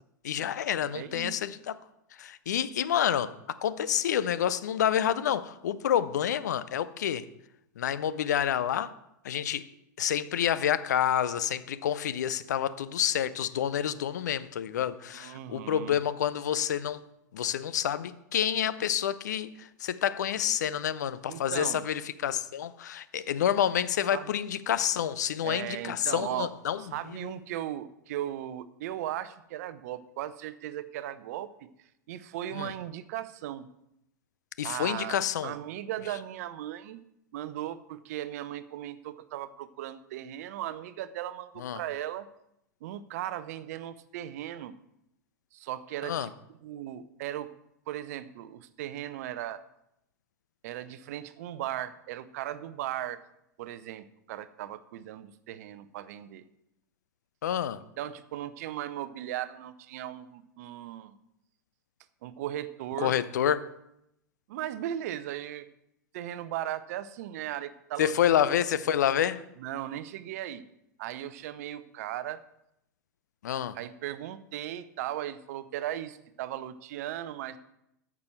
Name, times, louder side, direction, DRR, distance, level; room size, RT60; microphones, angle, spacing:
voice 1, 0.2-1.7 2.2-7.3 7.8-8.9 9.2-9.7 10.0-17.0 17.3-26.8 27.2-27.4 32.6-32.7 34.6-35.5 41.6-41.8 46.0-46.3 57.4-57.8 63.0-63.6 68.0-69.4 73.4-73.8, left 10 dB, 65° left, 15 dB, 0.6 m, -28 dB
voice 2, 0.9-1.6 15.1-16.0 21.3-21.8 24.1-24.3 25.4-26.5 26.8-31.7 32.1-33.7 34.6-37.0 37.3-42.3 42.8-44.7 45.5-46.3 46.6-47.5 47.9-49.6 50.6-53.2 53.6-56.4 58.0-61.2 62.2-63.1 64.5-65.7 66.1-68.1 68.5-68.7 69.6-70.6 71.0-72.4 73.7-77.6, right 12 dB, 55° right, 14 dB, 0.7 m, -37 dB
13.5 x 6.1 x 4.5 m, 0.81 s
figure-of-eight pair, 90°, 10 cm